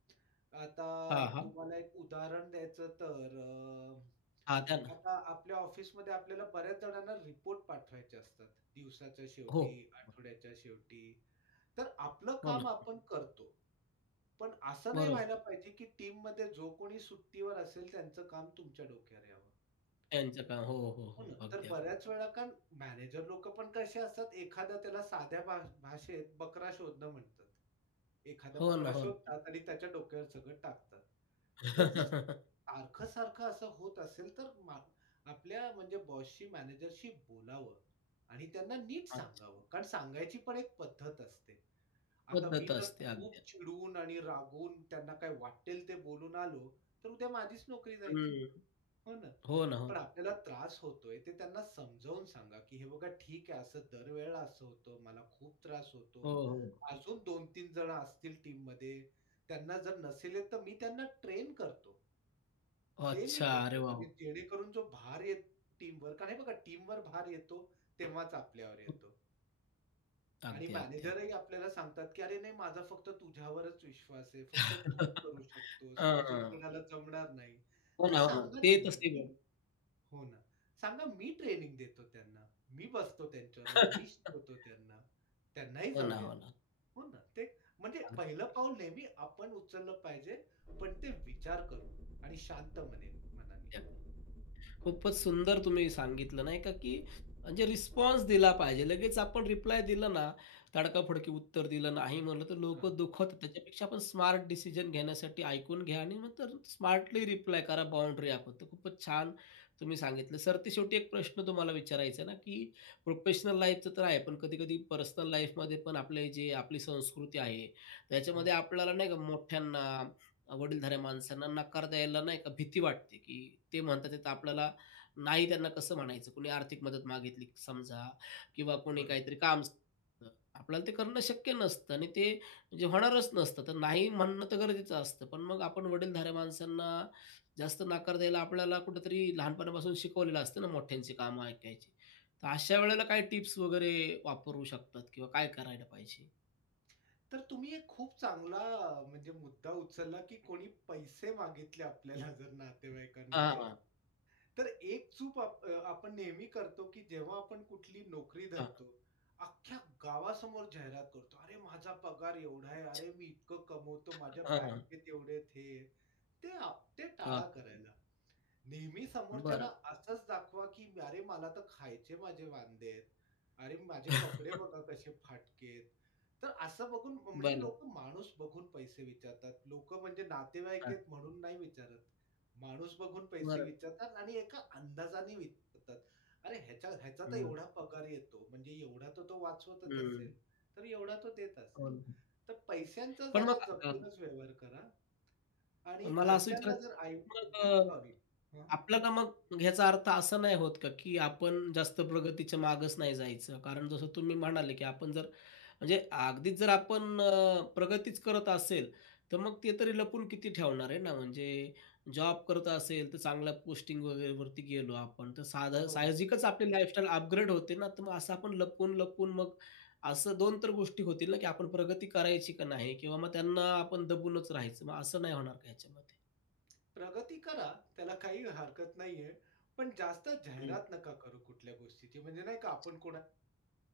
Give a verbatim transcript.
आता हां, हां. तुम्हाला एक उदाहरण द्यायचं तर हां, द्या अ, ना. आता आपल्या ऑफिसमध्ये आपल्याला बऱ्याच जणांना रिपोर्ट पाठवायचे असतात. दिवसाच्या हो. शेवटी, आठवड्याच्या शेवटी. तर आपलं हो काम ना. आपण करतो. पण असं नाही बरोबर. व्हायला पाहिजे, की टीममध्ये जो कोणी सुट्टीवर असेल त्यांचं काम तुमच्या डोक्यावर यावं. त्यांचं काम. हो, हो, हो हो. ना. तर अगदी, अगदी. बऱ्याच वेळा कारण मॅनेजर लोकं पण कसे असतात, एखादा त्याला साध्या भा भाषेत बकरा शोधणं म्हणतात. एखादा हो ना, बकरा हो ना. शोधतात आणि त्याच्या डोक्यावर सगळं टाकतात. तर जर सारखं-सारखं असं होत असेल, तर मा आपल्या म्हणजे बॉसशी, मॅनेजरशी बोलावं आणि त्यांना नीट अच्छा. सांगावं. कारण सांगायची पण एक पद्धत असते. आता मी पद्धत जर असते. खूप अगदी. चिडून आणि रागवून त्यांना काय वाटेल ते बोलून आलो, तर उद्या माझीच नोकरी जायची. हं. हो ना. हो ना, हो. पण आपल्याला त्रास होतोय ते त्यांना समजावून सांगा, की "हे बघा ठीक आहे, असं दरवेळेला असं होतं. मला खूप त्रास होतो. हो, हो. अजून दोन तीन जण असतील टीममध्ये. त्यांना जर नसेल येत, तर मी त्यांना ट्रेन करतो." ते मी अच्छा. अरे करतो. वाह! म्हणजे वाह! जेणेकरून जो भार येतो टीमवर कारण हे बघा टीमवर भार येतो, तेव्हाच आपल्यावर येतो. आणि अगदी, अगदी, अगदी. मॅनेजरही आपल्याला सांगतात, की "अरे नाही माझा फक्त तुझ्यावरच विश्वास आहे. फक्त तूच करू शकतोस. अजून हां. कोणाला जमणार नाही." हो तर ना, हो ना. सांगा ते त्यांना. तसंही मी बरं. हो ना. सांगा मी ट्रेनिंग देतो त्यांना. मी बसतो त्यांच्याबरोबर. मी शिकवतो त्यांना. त्यांनाही हो ना, जमेल. हो ना. हो ना. ते म्हणजे अगदी. पहिलं पाऊल नेहमी आपण उचललं पाहिजे, पण ते विचार करून आणि शांत मने मनाने. खूपच सुंदर तुम्ही सांगितलं नाही का, की म्हणजे रिस्पॉन्स दिला पाहिजे. लगेच आपण रिप्लाय दिला ना, तडकाफडकी उत्तर दिलं, नाही म्हणलं तर हां. लोकं दुखवतात. त्याच्यापेक्षा आपण स्मार्ट डिसिजन घेण्यासाठी ऐकून घ्या आणि मग तर स्मार्टली रिप्लाय करा, बाउंडरी आखून. तर खूपच छान तुम्ही सांगितलं. सरतेशेवटी एक प्रश्न तुम्हाला विचारायचा आहे ना, की प्रोफेशनल लाईफचं तर आहे, पण कधी-कधी पर्सनल लाईफमध्ये पण आपले जे आपली संस्कृती आहे, त्याच्यामध्ये हो. आपल्याला नाही का मोठ्यांना, वडीलधाऱ्या माणसांना नकार द्यायला नाही का भीती वाटते, की ते म्हणतात आहेत आपल्याला नाही त्यांना कसं म्हणायचं? कोणी आर्थिक मदत मागितली समजा किंवा कोणी बरोबर. काहीतरी काम सांगितलं, आपल्याला ते करणं शक्य नसतं आणि ते म्हणजे होणारच नसतं. तर नाही म्हणणं तर गरजेचं असतं. पण मग आपण वडीलधाऱ्या माणसांना जास्त नकार द्यायला आपल्याला कुठेतरी लहानपणापासून शिकवलेलं असतं ना, मोठ्यांची कामं ऐकायची. तर अशा वेळेला काय टिप्स वगैरे वापरू शकतात किंवा काय करायला पाहिजे? तर तुम्ही एक खूप चांगला अ, म्हणजे मुद्दा उचलला, की कोणी पैसे मागितले आपल्याला जर नातेवाईकांमध्ये. हां, तर एक चूक आप अ, आपण नेहमी करतो, की जेव्हा आपण कुठली नोकरी हां. धरतो, अख्ख्या गावासमोर जाहिरात करतो. "अरे माझा पगार एवढा आहे. अरे मी इतकं कमवतो. माझ्या हां, बँकेत एवढे आहेत." हे ते आप ते टाळा हां. करायला. नेहमी समोरच्याला बरं. असंच दाखवा, की "अरे मला तर खायचे माझे वांदे आहेत. अरे माझे कपडे बघा कसे फाटकेत." तर असं बघून म्हणजे बरं. लोकं माणूस बघून पैसे विचारतात. लोकं म्हणजे नातेवाईक हां. आहेत म्हणून नाही विचारत. माणूस बघून पैसे बरं. विचारतात आणि एका अंदाजाने विचारतात. "अरे ह्याच्या ह्याचा तर हं, एवढा पगार येतो, म्हणजे एवढा तर तो वाचवतच हं. असेल, तर एवढा तो देत हो असेल." ना. तर पैशांचा पण जरा मग अ, जपूनच व्यवहार करा आणि मला असं घरच्यांना जर आई विचारायचं मग अ, सॉरी. आपल्याला मग ह्याचा अर्थ असा नाही होत का, की आपण जास्त प्रगतीच्या मागच नाही जायचं? कारण जसं तुम्ही म्हणाले, की आपण जर म्हणजे अगदीच जर आपण अ, प्रगतीच करत असेल, तर मग ते तरी लपून किती ठेवणार आहे ना? म्हणजे जॉब करत असेल, तर चांगल्या पोस्टिंग वगैरेवरती गेलो आपण, तर साधं हो ना. साहजिकच आपली लाईफस्टाईल अपग्रेड होते ना, तर मग असं आपण लपून-लपून मग असं दोन तर गोष्टी होतील ना, की आपण प्रगती करायची का नाही? किंवा मग त्यांना आपण दबूनच राहायचं. मग असं नाही होणार का ह्याच्यामध्ये? प्रगती करा, त्याला काही हरकत नाहीये. पण जास्त हं. जाहिरात नका करू कुठल्या गोष्टीची. म्हणजे नाही का आपण कोणा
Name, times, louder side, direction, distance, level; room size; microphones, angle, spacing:
voice 1, 0.5-4.1 5.0-8.5 8.8-9.8 10.2-11.1 11.8-13.5 14.4-19.5 21.2-27.3 28.2-31.0 31.9-32.1 32.7-34.8 35.3-37.8 38.3-41.6 42.3-42.9 43.2-46.7 47.0-48.1 49.1-49.3 49.9-56.3 56.8-59.0 59.5-61.9 63.1-65.4 65.8-67.6 68.0-69.1 70.5-74.6 74.9-75.0 75.3-75.4 75.8-77.6 78.1-78.6 79.2-79.3 80.1-80.4 80.8-84.1 84.5-85.0 85.5-86.4 87.0-87.5 87.8-90.4 90.8-91.9 92.2-93.7 102.7-102.9 118.3-118.5 129.0-129.2 147.3-153.7 154.6-158.9 159.4-164.8 165.1-165.9 166.4-166.7 167.0-167.9 168.6-173.0 173.6-175.8 176.4-182.0 182.5-185.5 185.9-186.0 186.4-190.3 190.8-191.7 192.7-194.9 195.8-197.2 197.9-198.1 198.5-198.7 215.8-216.1 227.0-229.4 229.8-233.2, right 3 dB, 45° right, 0.5 m, -45 dB
voice 2, 1.1-1.4 4.5-4.9 9.5-9.7 12.4-12.6 14.9-15.2 20.1-21.7 28.6-29.1 31.6-32.2 39.1-39.2 42.3-43.2 48.1-48.5 49.4-49.9 56.2-56.7 63.0-64.1 70.4-70.8 74.5-75.1 75.5-76.5 78.0-79.3 83.7-84.0 84.3-84.4 85.9-86.3 93.7-93.8 94.6-108.6 108.8-120.1 120.5-123.0 123.3-129.7 130.2-141.8 142.1-146.3 153.3-153.8 158.6-158.7 164.4-164.8 167.3-167.4 169.3-169.7 174.1-174.3 177.3-177.7 180.8-180.9 183.4-183.7 187.3-187.5 189.9-190.3 191.8-192.0 193.3-193.5 193.8-193.9 196.0-196.7 197.3-197.9 198.7-226.0 230.6-230.8, left 7 dB, 90° left, 0.3 m, -35 dB
sound 1, 90.6-100.1, equal, ahead, 0.6 m, -49 dB
2.8 x 2.3 x 2.3 m
head